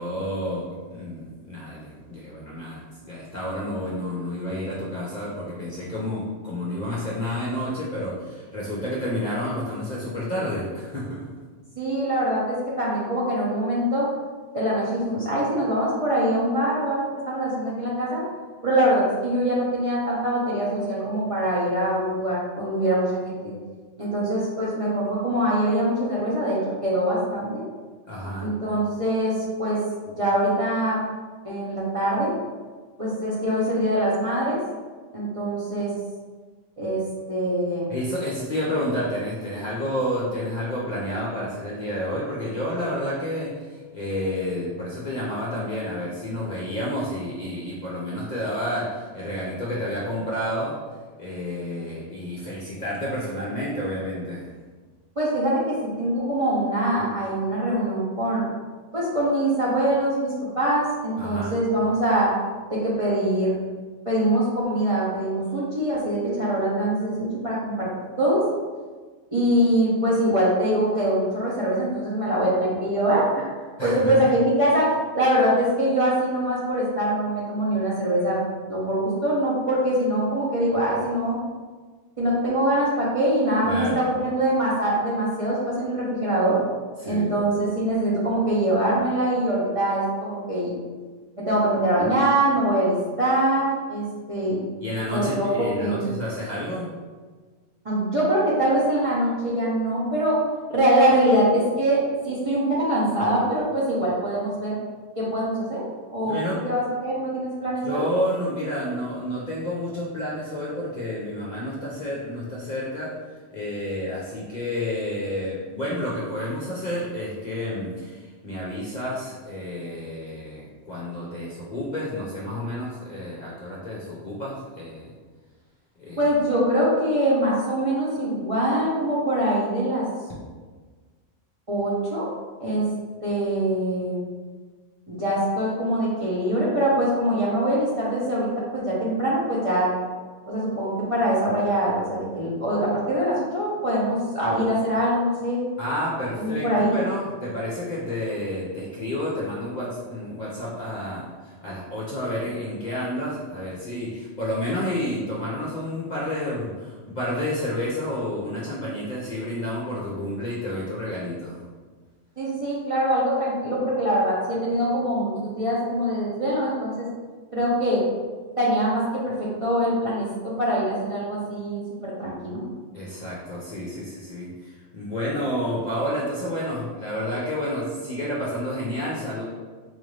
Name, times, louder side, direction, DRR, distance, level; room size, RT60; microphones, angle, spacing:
voice 1, 0.0-11.2 28.1-28.5 37.9-50.8 51.2-54.5 61.2-61.6 73.8-74.2 83.6-84.0 87.0-87.3 94.8-96.9 106.2-106.6 107.8-113.2 113.5-125.1 126.0-126.2 145.8-161.6 172.9-179.4, left 1 dB, 50° left, -5 dB, 0.6 m, -30 dB
voice 2, 11.8-14.1 14.5-18.2 18.6-23.5 24.0-27.6 28.4-31.0 31.4-32.3 33.0-34.6 35.1-35.9 36.8-37.0 37.3-37.9 55.2-58.4 58.9-62.3 62.7-63.6 64.0-67.9 68.2-68.4 69.3-73.5 73.8-78.4 78.7-81.4 82.2-86.6 87.0-90.7 91.4-94.6 95.1-95.5 95.8-96.0 97.8-100.4 100.7-104.8 105.2-105.8 106.1-106.3 106.6-108.0 126.2-130.0 131.7-132.3 132.6-132.8 133.2-134.2 135.1-138.5 138.7-139.9 140.5-145.6 146.4-147.0 162.4-167.1 167.5-168.0 168.6-172.6, right 1 dB, 35° right, -7 dB, 0.7 m, -23 dB
4.1 x 2.5 x 3.1 m, 1.4 s
omnidirectional pair, 1.3 m